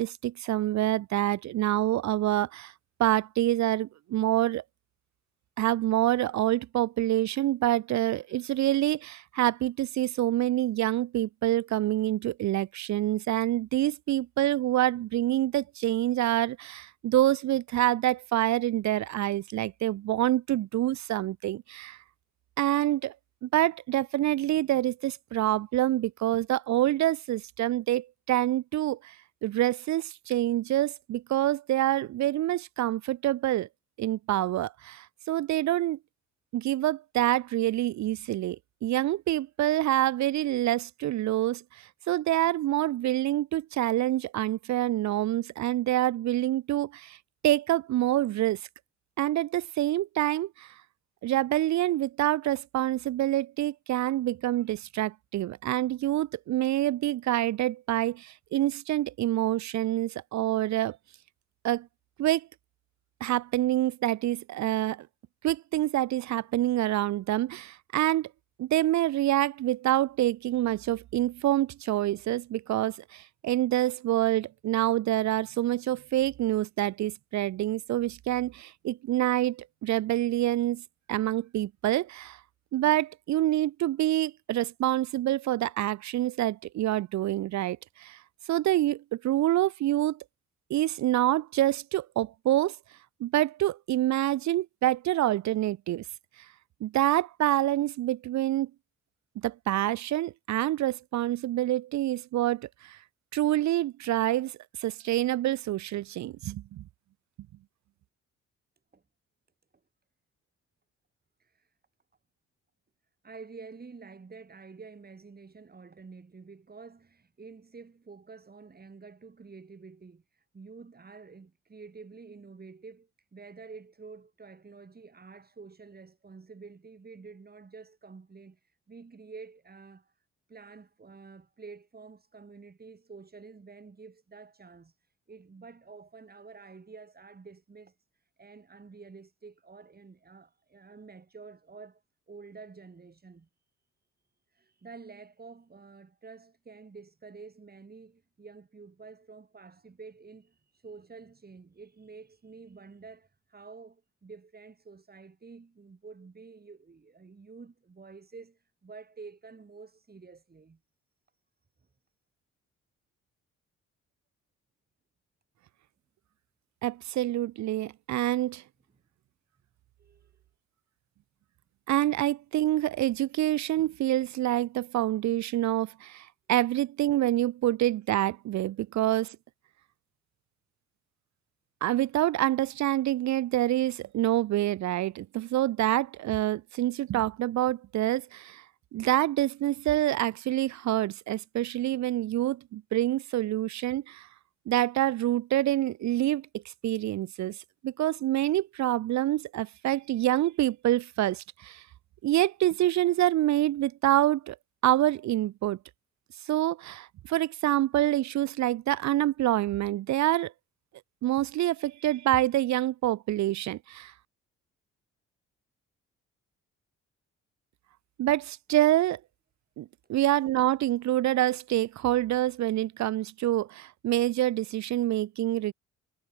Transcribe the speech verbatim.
statistic somewhere that now our parties are more have more old population, but uh, it's really happy to see so many young people coming into elections, and these people who are bringing the change are those with have that fire in their eyes, like they want to do something. And but definitely there is this problem because the older system, they tend to resist changes because they are very much comfortable in power, so they don't give up that really easily. Young people have very less to lose, so they are more willing to challenge unfair norms, and they are willing to take up more risk. And at the same time, rebellion without responsibility can become destructive, and youth may be guided by instant emotions or uh, a quick happenings that is uh, quick things that is happening around them, and they may react without taking much of informed choices, because in this world now there are so much of fake news that is spreading, so which can ignite rebellions among people. But you need to be responsible for the actions that you are doing, right? So the y- rule of youth is not just to oppose, but to imagine better alternatives. That balance between the passion and responsibility is what truly drives sustainable social change. I really like that idea, imagination alternative, because in shift focus on anger to creativity. Youth are creatively innovative, whether it through technology, art, social responsibility. We did not just complain; we create. Uh, plan uh, platforms, communities, socialism when gives the chance. It, but often our ideas are dismissed and unrealistic or in uh, uh, mature or older generation. The lack of uh, trust can discourage many young pupils from participate in social change. It makes me wonder how different society would be you- youth voices were taken most seriously. Absolutely. And and I think education feels like the foundation of everything when you put it that way, because uh, without understanding it there is no way, right? So that uh, since you talked about this, that dismissal actually hurts, especially when youth bring solution that are rooted in lived experiences, because many problems affect young people first, yet decisions are made without our input. So for example, issues like the unemployment, they are mostly affected by the young population, but still we are not included as stakeholders when it comes to major decision making.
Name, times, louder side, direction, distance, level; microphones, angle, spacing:
voice 1, 0.0-2.7 3.0-4.6 5.6-22.0 22.6-23.1 23.4-29.1 29.4-33.7 34.0-36.0 36.5-41.6 42.1-47.2 47.4-48.6 49.2-50.7 51.2-61.0 61.6-61.9 62.2-62.5 63.2-65.1 65.4-68.3 68.6-80.8 81.1-82.4 82.7-88.2 88.5-90.2 90.7-92.8 93.2-96.0 96.8-98.7 99.4-103.0 103.3-104.5 104.8-106.8 166.8-168.6 171.9-179.4 181.8-188.6 188.9-194.3 194.7-197.6 197.8-201.8 202.2-204.6 204.8-205.8 206.5-210.5 211.2-214.1 218.2-219.2 219.8-225.7, right 14 dB, 65° right, 0.7 m, -26 dB
voice 2, 111.4-111.7 113.2-130.1 130.5-142.0 142.3-143.5 144.5-160.8 161.8-161.9 170.0-170.4, right 4 dB, 30° right, 7.5 m, -49 dB
cardioid pair, 90°, 30 cm